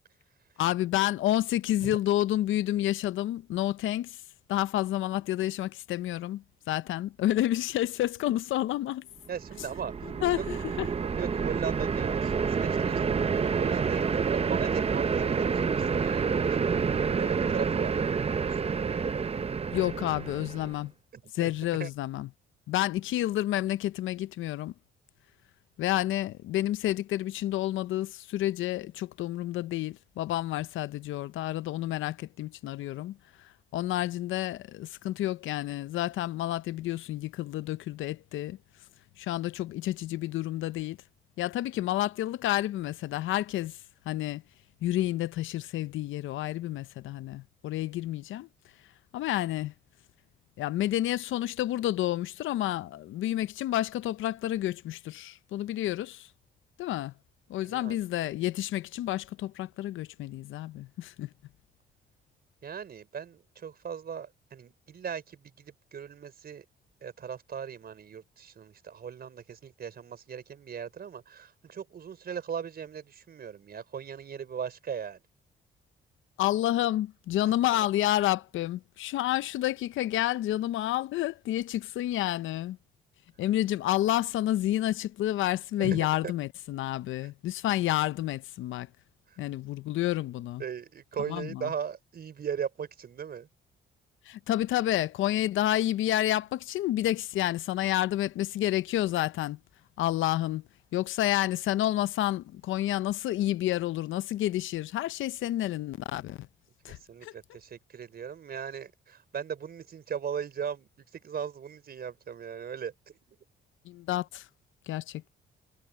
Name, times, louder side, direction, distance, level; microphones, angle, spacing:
voice 1, 0.6-4.2 4.5-9.1 10.0-10.9 19.7-20.9 21.3-22.3 22.7-24.7 25.8-38.6 39.2-41.0 41.4-43.8 44.0-44.4 44.8-48.5 49.1-49.7 50.6-56.3 56.8-57.1 57.5-61.3 76.4-82.8 83.4-88.9 89.4-90.6 91.3-91.7 94.3-99.6 100.0-100.6 100.9-106.5 106.8-107.3 113.8-114.5 114.9-115.3, left 14 dB, 80° left, 0.7 m, -29 dB
sound 1, 9.3-20.7, right 6 dB, 30° right, 0.7 m, -28 dB
voice 2, 9.3-9.9 10.4-10.5 11.2-16.6 17.2-19.1 21.1-21.5 21.8-21.9 57.5-58.0 62.6-66.6 67.0-75.2 85.8-86.3 90.6-93.5 106.9-113.2, right 7 dB, 50° right, 4.6 m, -38 dB
cardioid pair, 90°, 20 cm